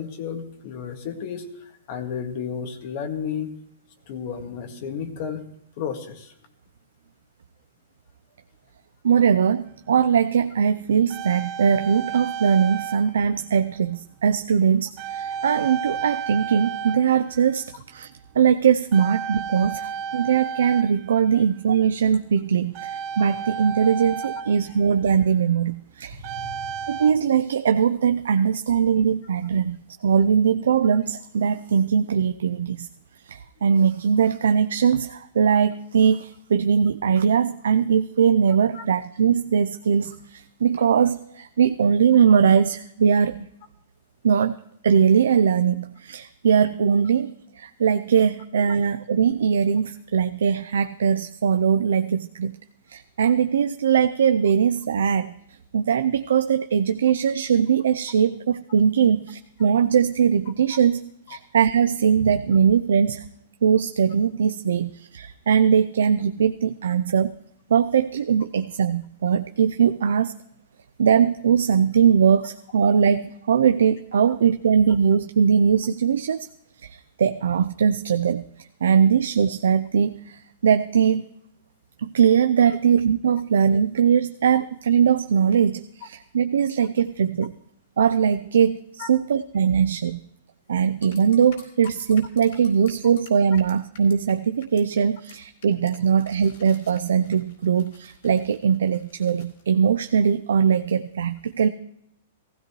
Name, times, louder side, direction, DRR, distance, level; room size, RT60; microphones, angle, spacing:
voice 1, 0.0-3.5 4.1-5.4 5.8-6.3 26.4-26.6 38.7-38.8 61.3-61.4 84.5-84.6 89.0-89.1, left 7 dB, 50° left, 5 dB, 1.9 m, -32 dB
voice 2, 9.0-18.1 18.4-26.3 26.9-29.8 30.0-32.9 33.2-43.4 44.2-44.5 44.8-52.6 52.9-55.3 55.7-63.2 63.6-67.3 67.7-70.3 71.0-76.5 76.8-81.3 82.0-87.5 88.0-90.2 90.7-101.7, right 7 dB, 90° right, 10 dB, 0.5 m, -21 dB
sound 1, 9.7-9.8 10.7-13.3 13.5-13.8 15.0-17.7 18.0-18.4 18.9-21.6 22.7-25.1 26.2-27.1, right 7 dB, 40° right, 0.6 m, -33 dB
sound 2, 91.0-94.3 94.6-95.0 95.3-95.4 95.6-99.6, left 4 dB, 70° left, 4.1 m, -49 dB
16.5 x 15.5 x 3.1 m, 0.74 s
hypercardioid pair, 145°, 0 cm